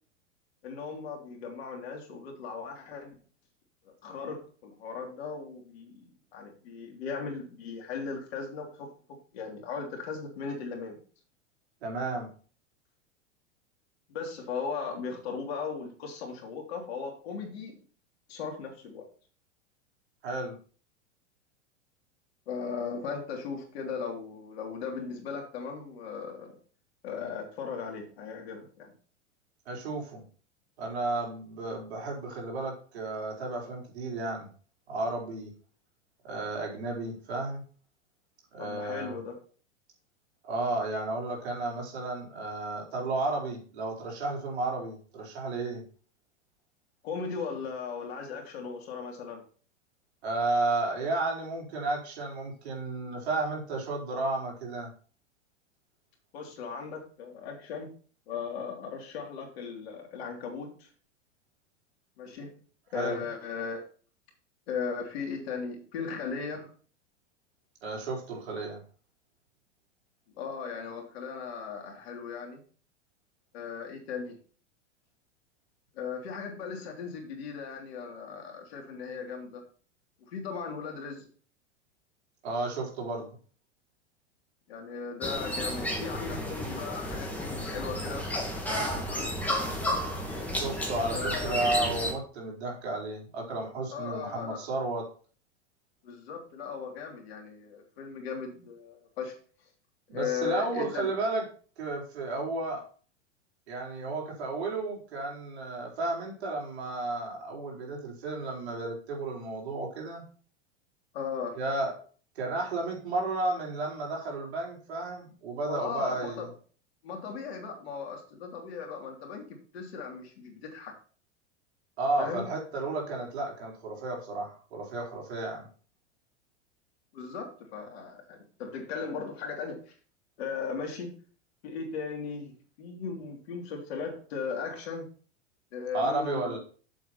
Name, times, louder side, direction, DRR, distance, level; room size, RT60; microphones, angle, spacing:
voice 1, 0.6-3.2 3.9-8.9 9.3-11.0 14.1-17.8 18.3-19.1 22.5-26.6 27.0-28.9 38.6-39.4 47.0-49.4 56.3-57.9 58.3-60.9 62.2-62.5 62.9-63.8 64.7-66.7 70.3-72.6 73.5-74.4 75.9-79.6 80.2-81.3 84.7-88.3 88.7-89.4 91.1-91.6 93.9-94.6 96.0-99.4 100.1-101.1 111.1-111.6 115.7-116.5 117.0-120.9 122.2-122.4 127.1-129.9 130.4-131.1 131.6-132.5 132.8-135.1 135.7-136.6, left 5 dB, 60° left, 1 dB, 3.4 m, -37 dB
voice 2, 11.8-12.3 20.2-20.6 29.7-30.2 30.8-34.5 34.9-35.5 36.2-37.6 38.5-39.2 40.4-45.8 50.2-54.9 62.9-63.2 67.8-68.8 82.4-83.3 90.5-95.0 100.1-101.5 101.8-102.8 103.7-110.2 111.5-111.9 112.3-116.5 122.0-125.7 135.9-136.6, right 2 dB, 65° right, -1 dB, 4.4 m, -33 dB
sound 1, 85.2-92.1, equal, 5° left, 2.5 m, -32 dB
8.2 x 7.7 x 4.3 m, 0.41 s
figure-of-eight pair, 95°, 35 cm